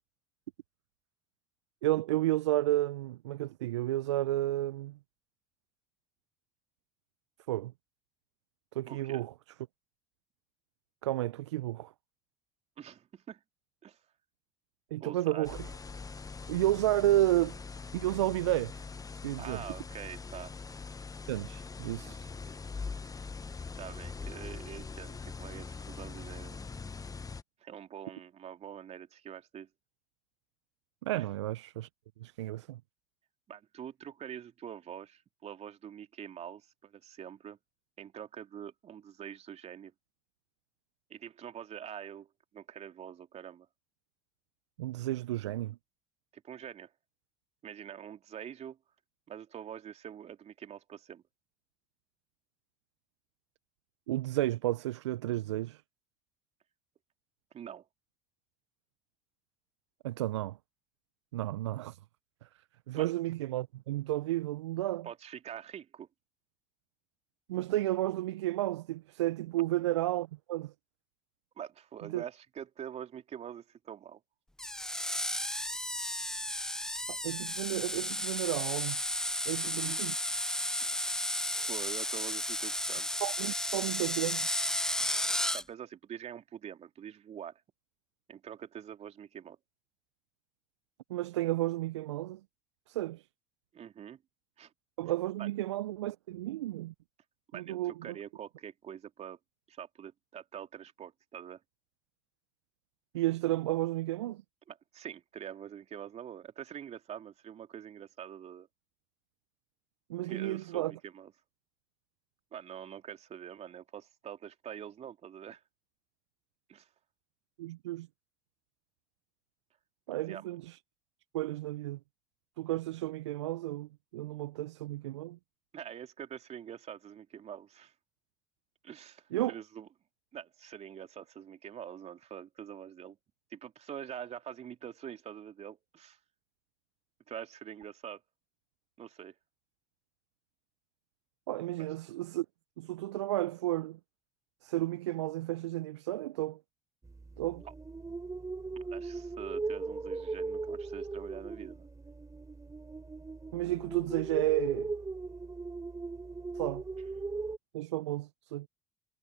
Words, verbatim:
Eu, eu ia usar. hum, como é que eu te digo? Eu ia usar. hum, fogo. Estou O aqui quê? burro. Desculpa. Calma aí, estou aqui burro. E estou bem da Usar. burro. Ia usar. eh, ia usar o bidé. Quer dizer, Ah, ok, tá. entendes? Isso. Tá bem. Eu, eu entendo que uma confusão de ideias. É um bom, uma boa maneira de esquivar-se disso. É, não, eu acho, acho, acho que é engraçado. Mano, tu trocarias a tua voz pela voz do Mickey Mouse para sempre em troca de um desejo do gênio? E tipo, tu não podes dizer, ah, eu não quero a voz, ou caramba. Um desejo do gênio. Tipo um gênio. Imagina, um desejo, mas a tua voz deve ser a do Mickey Mouse para sempre. O desejo pode ser escolher três desejos. Não. Então não. Não, não. A voz do Mickey Mouse é muito horrível, não dá. Podes ficar rico. Mas tem a voz do Mickey Mouse, tipo, isso é tipo vender a alma. quase. Mano, foda, Entendo. acho que até a voz do Mickey Mouse é assim tão mal. É tipo vender, é, é tipo vender a alma. É tipo assim. Foda, a tua voz é assim tão gostando. Só muito tempo. Tá, pensa assim, podias ganhar um poder, mano, podias voar. Em troca tens a voz do Mickey Mouse. Mas tem a voz do Mickey Mouse, percebes? Uhum. A, a voz do Mano. Mickey Mouse não vai ser de mim. meu. Mano, eu Do- trocaria qualquer coisa para só poder dar teletransporte, estás a ver? Ias ter a, a voz do Mickey Mouse? Mano, sim, teria a voz do Mickey Mouse na boa. Até seria engraçado, mas seria uma coisa engraçada de Mas que ninguém eu te sou o bate. Mickey Mouse. Mano, não, não quero saber, mano. Eu posso teletransportar e eles não, estás a ver? Justo, justo. Pá, é Mas, yeah, diferentes escolhas na vida. Tu gostas de ser o Mickey Mouse, eu, eu não me apetece ser o Mickey Mouse. Ah, esse que até seria engraçado se os Mickey Mouse. Eu? Serias do- Não, seria engraçado se os Mickey Mouse, mano. Fogo, tens a voz dele. Tipo, a pessoa já, já faz imitações, estás a ver dele. Então acho que seria engraçado. Não sei. Pá, imagina, se, se, se o teu trabalho for ser o Mickey Mouse em festas de aniversário, então. então Acho que se tiveres um desejo do género, nunca mais precisas trabalhar na vida. imagina que o teu desejo é. Sei lá. És famoso, não sei.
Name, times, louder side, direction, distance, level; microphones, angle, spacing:
voice 1, 1.8-5.0 7.5-7.7 8.7-9.3 11.0-11.9 14.9-15.7 16.5-17.6 17.9-18.7 19.2-19.6 21.3-22.3 31.0-31.9 32.2-32.8 44.8-45.8 54.1-55.8 60.0-60.6 61.3-62.0 62.9-65.1 67.5-70.7 72.1-72.2 77.2-79.0 79.5-80.2 83.2-84.5 91.1-92.4 92.9-93.2 95.0-96.9 97.5-98.2 103.1-104.4 110.1-110.9 117.6-118.1 120.1-120.8 121.3-122.0 122.6-125.4 129.3-129.5 141.5-142.5 142.8-144.0 144.6-146.6 147.4-147.6 153.5-154.9 156.5-156.8 157.7-158.7, right 15 dB, 80° right, 0.9 m, -32 dB
voice 2, 8.9-9.3 12.8-13.4 13.8-14.0 15.0-15.5 19.4-20.5 22.0-22.3 23.8-26.7 27.6-29.7 31.1-31.2 33.5-37.6 38.0-39.9 41.1-42.3 42.5-43.7 46.3-46.9 47.6-48.8 49.3-51.2 57.5-57.9 63.0-63.1 65.0-66.1 71.6-74.2 79.5-80.1 80.8-80.9 81.7-83.1 85.5-87.6 88.3-89.6 93.7-94.2 94.6-94.7 95.4-95.5 97.5-99.4 99.7-101.6 104.7-108.7 110.2-111.3 112.5-115.6 116.7-116.9 120.1-120.6 125.7-127.9 128.8-129.9 130.3-133.2 133.5-136.2 137.3-138.2 139.0-139.3 141.8-141.9 148.8-151.9, right 9 dB, 50° right, 3.2 m, -45 dB
sound 1, 15.4-27.4, left 4 dB, 25° left, 1.4 m, -42 dB
Screech, 74.6-85.6, left 1 dB, 5° left, 0.6 m, -33 dB
sound 2, 147.0-157.6, right 3 dB, 20° right, 4.2 m, -38 dB
figure-of-eight pair, 55°, 15 cm